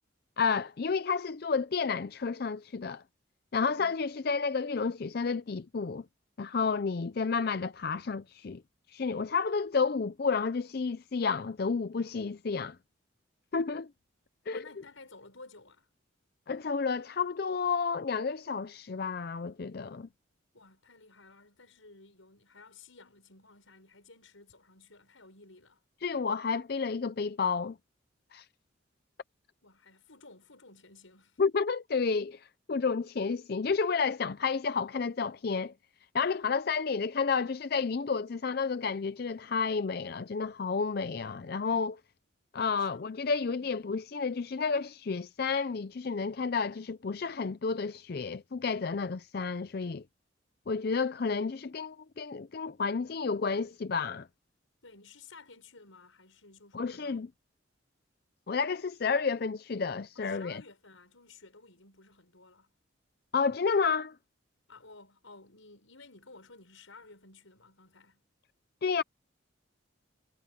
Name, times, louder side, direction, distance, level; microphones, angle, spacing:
voice 1, 0.4-3.0 3.5-6.0 6.4-8.6 8.9-12.8 13.5-13.9 14.5-14.6 16.5-20.1 26.0-27.8 28.3-28.5 31.4-35.7 36.1-41.9 42.5-50.0 50.7-54.3 56.7-57.3 58.5-60.6 63.3-64.2 68.8-69.0, left 5 dB, 50° left, 0.5 m, -31 dB
voice 2, 3.6-4.0 14.5-15.9 20.5-25.8 29.6-31.4 42.8-43.1 43.4-43.8 54.8-57.3 60.1-62.7 64.7-68.2, left 3 dB, 85° left, 6.0 m, -55 dB
head